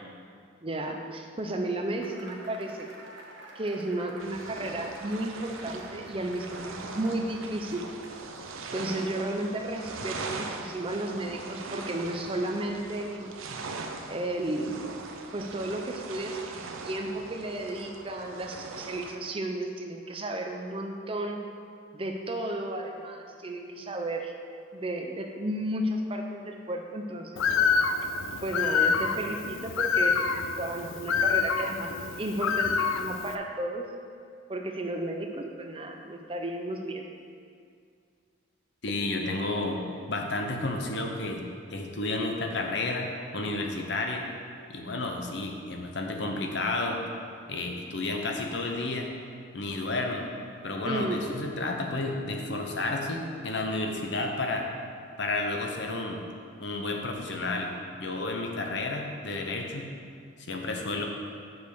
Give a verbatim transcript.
Ya, pues a mí la medicina me parece que es una, una carrera muy importante y al mismo tiempo muy difícil. Entonces yo realmente respeto muchísimo a los médicos porque no es solamente el, pues todo lo que estudian, el tiempo que le dedican, las especializaciones, tienen que saber un montón de todo, además tienen que saber de, de muchas partes del cuerpo, entonces pues nada, te felicito porque wow, es una carrera que además es importantísima para todos, porque sin los médicos pues nada, no estaríamos bien. Sí, yo tengo bastantes conocidos que estudian esta carrera universitaria y bueno, sí, es bastante complicado, eh, estudian casi todo el día, ni duermen, pero bueno, de eso se Mm, trata, pues, de esforzarse en la universidad para, para luego ser un, un buen profesional. Yo en mi carrera de derecho siempre suelo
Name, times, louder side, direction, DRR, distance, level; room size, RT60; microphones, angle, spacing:
voice 1, 0.6-2.9 3.5-7.9 8.7-13.3 14.1-14.9 15.3-21.4 21.9-24.3 24.7-27.5 28.4-30.2 30.6-33.8 34.5-37.1 50.8-51.2, right 1 dB, 25° right, 3 dB, 0.5 m, -33 dB
Cheering / Applause / Crowd, 2.0-9.2, right 1 dB, 60° right, 1.0 m, -50 dB
sound 1, 4.2-19.2, right 3 dB, 85° right, 0.6 m, -40 dB
Bird, 27.4-33.3, left 5 dB, 75° left, 0.4 m, -27 dB
voice 2, 38.8-41.4 41.7-43.1 43.3-44.2 44.7-47.0 47.5-49.1 49.5-50.3 50.6-54.7 55.2-56.2 56.6-57.7 58.0-59.9 60.4-61.0, left 2 dB, 55° left, 2 dB, 0.8 m, -31 dB
6.1 x 5.2 x 6.9 m, 2.3 s
head